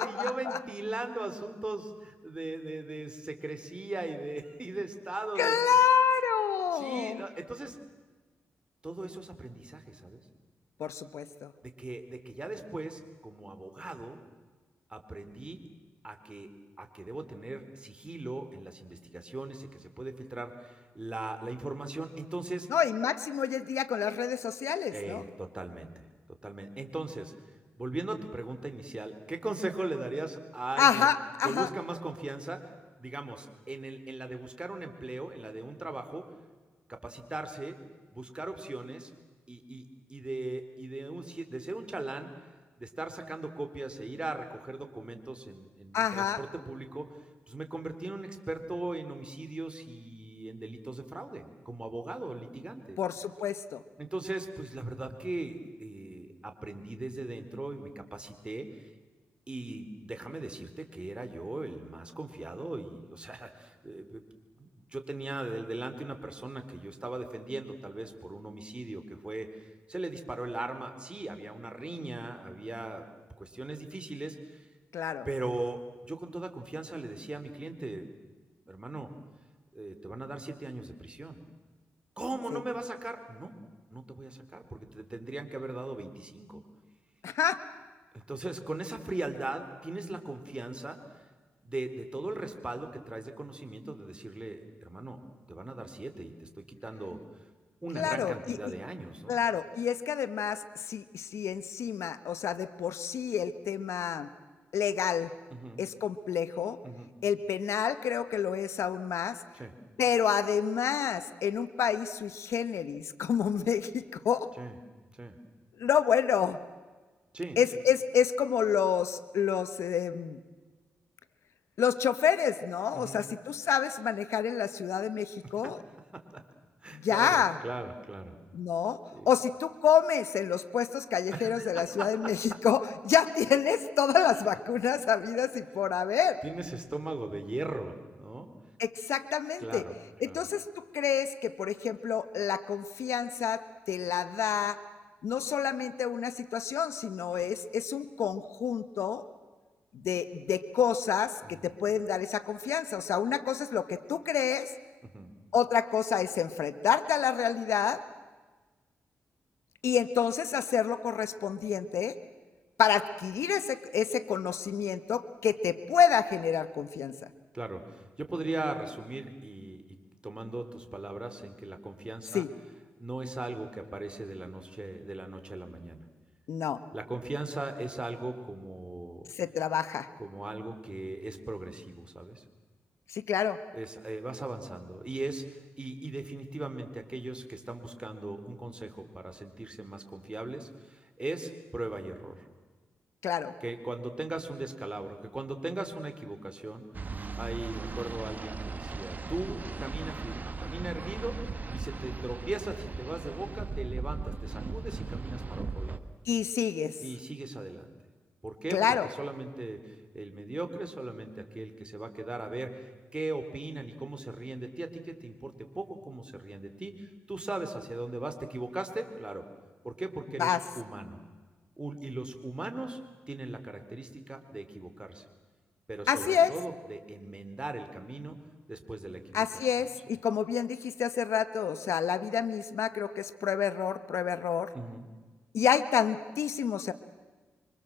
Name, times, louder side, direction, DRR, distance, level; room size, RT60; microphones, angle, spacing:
voice 1, 0.0-5.6 6.7-7.8 8.8-10.2 11.6-14.2 14.9-15.6 16.0-16.5 16.8-22.7 24.9-26.0 26.4-27.3 27.7-31.1 31.4-32.7 33.0-36.3 36.9-37.8 38.1-39.1 39.5-39.8 40.1-42.3 42.8-47.1 47.5-53.0 54.0-58.9 59.5-64.2 64.6-73.1 73.4-74.7 75.3-78.1 78.6-79.1 79.7-81.4 82.2-83.5 83.9-86.6 88.1-91.0 91.6-95.2 95.5-97.2 97.8-99.4 105.5-105.8 106.8-107.1 109.5-109.7 114.5-114.8 115.1-115.4 117.3-117.6 122.9-123.3 125.6-125.8 126.1-126.4 126.8-128.3 129.1-129.3 131.3-132.6 136.4-138.5 139.6-139.9 140.3-140.4 151.4-151.7 155.0-155.3 167.5-169.8 170.2-172.5 173.0-176.1 176.9-179.3 180.2-182.4 183.7-185.4 185.8-192.5 193.6-196.8 197.3-201.4 201.7-206.0 207.0-207.9 208.4-219.4 219.8-221.2 221.8-223.0 223.3-225.3 225.9-228.4 228.7-229.5 229.8-229.9 234.7-235.1, right 2 dB, 20° right, 7 dB, 4.0 m, -39 dB
voice 2, 5.4-7.2 10.8-11.5 22.7-25.2 30.8-31.7 45.9-46.4 53.0-53.8 74.9-75.3 82.5-82.6 87.2-87.6 97.9-98.6 99.3-100.6 100.9-104.3 104.7-105.3 105.8-106.8 107.2-109.4 110.0-114.5 115.8-116.6 117.6-120.4 121.8-125.8 126.9-127.6 128.5-129.0 129.3-136.4 138.8-139.8 140.2-143.6 143.9-144.8 145.2-149.2 149.9-154.7 155.5-158.0 159.8-162.1 162.8-167.2 172.3-172.5 176.5-176.8 179.3-180.1 183.1-183.6 193.2-193.5 206.3-207.0 208.7-209.1 220.4-220.6 226.1-226.5 229.3-234.7 235.5-236.9, left 8 dB, 80° left, 13 dB, 1.1 m, -28 dB
athens traffic, 196.9-206.0, right 4 dB, 40° right, 1.4 m, -37 dB
26.5 x 25.0 x 7.7 m, 1.3 s
cardioid pair, 70°, 5 cm